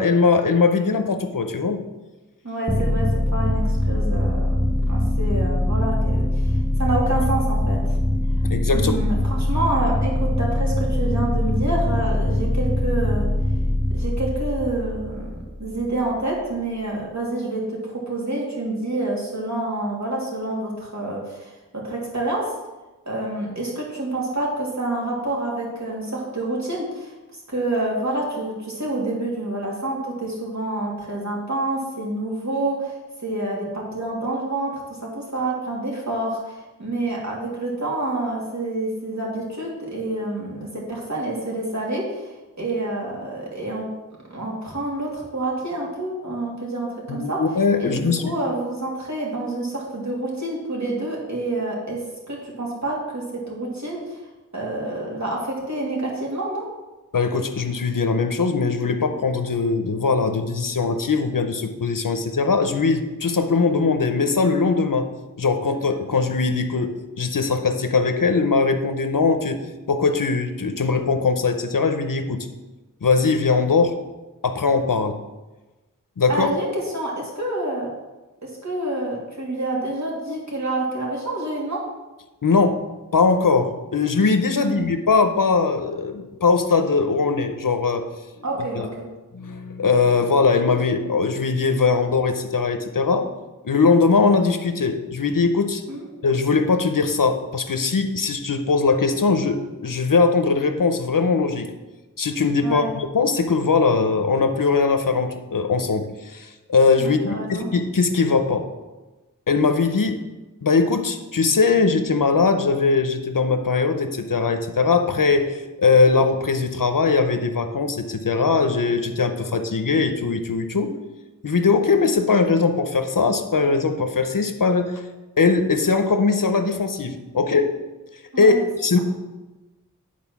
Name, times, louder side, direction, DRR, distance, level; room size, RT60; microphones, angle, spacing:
voice 1, 0.0-1.8 8.4-9.0 47.1-48.4 57.1-65.1 65.4-72.5 73.0-74.0 74.4-75.2 76.2-76.5 82.4-82.8 83.1-88.1 89.3-93.3 93.6-95.8 96.2-101.7 102.2-108.7 109.5-110.2 110.6-120.9 121.4-125.0 125.4-127.7 128.4-129.0, left 4 dB, 75° left, 8 dB, 0.8 m, -20 dB
voice 2, 2.4-4.5 4.9-7.8 8.7-13.3 13.9-15.3 15.6-22.5 23.1-27.1 27.5-33.0 33.2-43.9 44.3-47.4 47.8-48.0 48.2-52.0 52.3-54.2 54.5-56.7 76.3-77.9 78.4-81.8 84.5-84.8 88.4-89.1 95.9-96.0 102.6-102.9 107.0-107.7 128.3-128.6, right 2 dB, 55° right, -3 dB, 2.6 m, -27 dB
sound 1, 2.7-16.1, left 1 dB, 5° right, 0.9 m, -22 dB
9.4 x 4.3 x 5.9 m, 1.1 s
wide cardioid pair, 40°, 33 cm